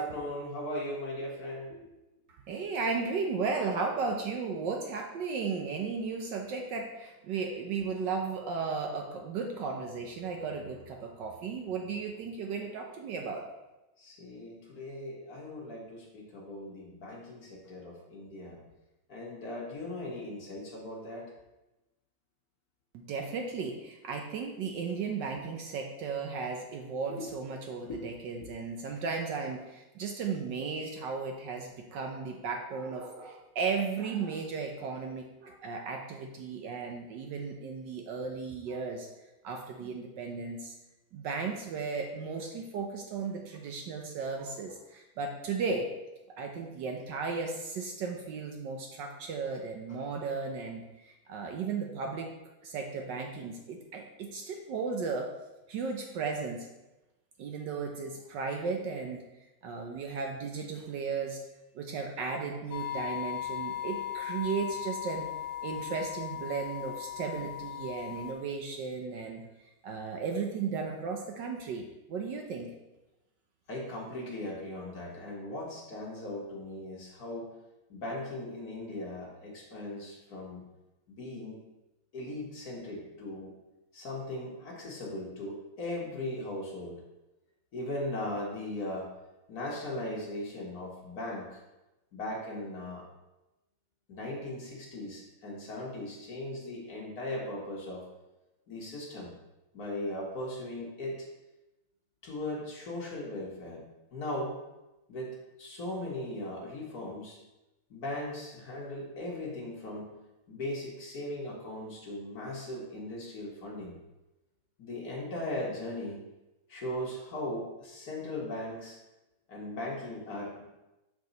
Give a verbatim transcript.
Afternoon. How are you, my dear friend? Hey, I'm doing well. How about you? What's happening? Any new subject that we we would love uh, a co- good conversation? I got a good cup of coffee. What do you think you're going to talk to me about? See, today I would like to speak about the banking sector of India. And uh, do you know any insights about that? Definitely. I think the Indian banking sector has evolved so much over the decades, and sometimes I'm just amazed how it has become the backbone of every major economic uh, activity. And even in the early years after the independence, banks were mostly focused on the traditional services. But today, I think the entire system feels more structured and modern, and uh, even the public sector bankings, it, it still holds a huge presence, even though it is private, and uh, we have digital players which have added new dimension. It creates just an interesting blend of stability and innovation and uh, everything done across the country. What do you think? I completely agree on that. And what stands out to me is how banking in India expands from being elite centric to something accessible to every household. Even uh, the uh, nationalization of bank back in uh, nineteen sixties and seventies changed the entire purpose of the system by uh, pursuing it towards social welfare. Now, with so many uh, reforms, banks handle everything from basic saving accounts to massive industrial funding. The entire journey shows how central banks and banking are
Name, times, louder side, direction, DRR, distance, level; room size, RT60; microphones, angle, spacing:
voice 1, 0.0-1.9 14.0-18.6 19.1-21.3 27.2-27.3 27.9-28.0 28.4-28.5 49.9-50.0 73.7-77.5 77.9-80.6 81.1-81.6 82.1-83.5 83.9-87.0 87.7-89.1 89.5-91.6 92.1-93.1 94.1-98.1 98.7-99.3 99.7-101.3 102.2-103.8 104.1-104.6 105.1-107.4 107.9-110.1 110.5-114.0 114.8-116.2 116.7-119.0 119.5-120.6, left 1 dB, 50° left, -2 dB, 1.6 m, -38 dB
voice 2, 2.5-13.5 22.9-39.1 39.4-40.7 41.1-45.9 46.4-52.3 52.6-55.3 55.7-56.7 57.4-59.2 59.6-61.4 61.7-65.3 65.6-69.4 69.8-72.7, right 5 dB, 70° right, 2 dB, 1.2 m, -35 dB
sound 1, 62.7-68.3, left 11 dB, 90° left, 1.6 m, -37 dB
6.9 x 4.9 x 4.0 m, 1.0 s
omnidirectional pair, 2.3 m